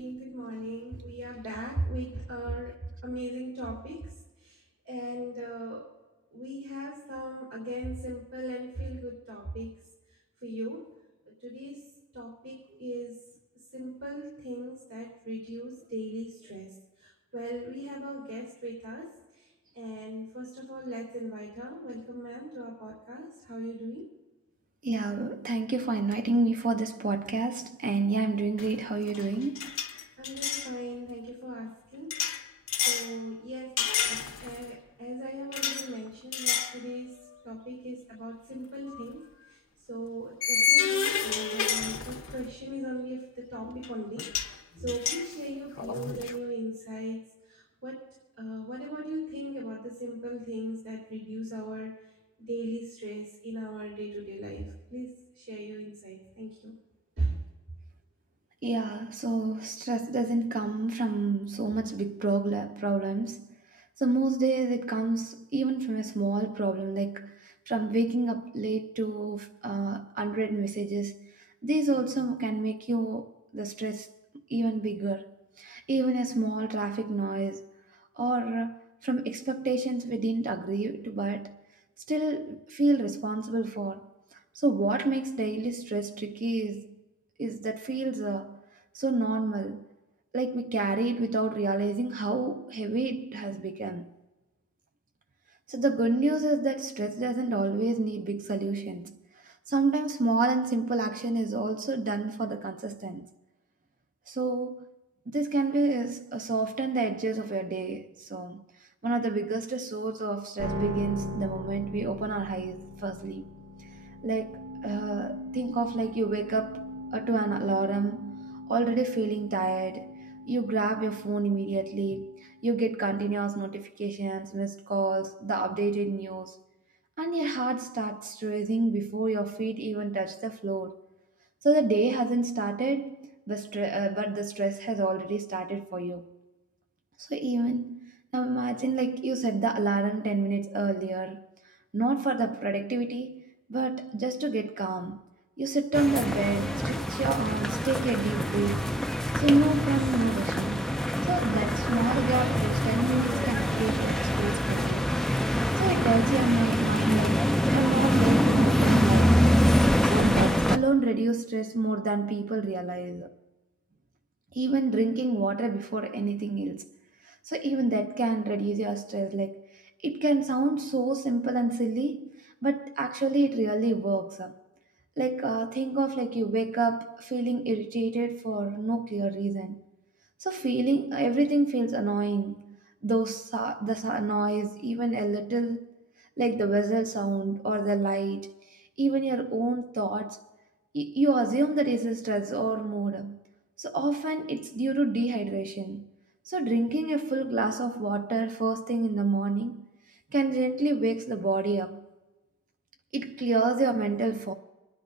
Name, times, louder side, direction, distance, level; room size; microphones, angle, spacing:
voice 1, 0.0-4.1 4.4-5.9 6.3-9.8 10.4-10.9 11.4-11.8 12.1-13.2 13.7-16.7 17.0-19.1 19.4-19.5 19.7-24.0 30.2-32.2 32.9-37.1 37.4-39.2 39.5-39.6 39.9-47.2 47.5-48.0 48.4-51.9 52.5-56.7 57.2-57.4, right 1 dB, 75° right, 3.7 m, -38 dB
voice 2, 24.8-29.7 58.6-63.5 64.0-67.3 67.7-71.3 71.6-73.3 73.5-74.1 74.5-75.3 75.6-77.7 78.2-78.8 79.0-81.6 82.1-84.1 84.6-86.9 87.4-88.6 88.9-89.9 90.3-94.1 95.7-99.2 99.7-103.2 104.3-104.8 105.3-108.6 109.0-113.4 114.2-116.8 117.1-118.4 118.7-120.1 120.5-122.4 122.6-126.5 127.2-131.0 131.6-133.2 133.5-136.2 137.2-141.4 141.9-143.4 143.7-145.2 145.6-149.0 149.4-150.9 151.3-155.1 155.8-159.6 160.0-163.3 164.5-166.8 167.5-169.7 170.0-172.3 172.6-174.5 175.2-179.8 180.4-182.8 183.0-185.9 186.4-188.5 189.0-190.4 190.9-193.4 193.8-196.1 196.5-199.9 200.3-202.0 203.1-204.5, right 3 dB, 40° right, 0.6 m, -28 dB
sound 1, 28.6-28.8 29.1-30.7 32.1-33.1 33.8-34.6 35.5-35.8 36.3-36.8 37.2-37.4 38.9-39.0 40.4-42.5 43.8-43.9 44.2-44.5 44.9-46.3, left 8 dB, 80° left, 1.0 m, -29 dB
sound 2, 110.6-122.9, left 1 dB, 55° right, 1.8 m, -40 dB
sound 3, 145.9-160.8, equal, ahead, 0.3 m, -25 dB
27.5 x 10.0 x 2.6 m
head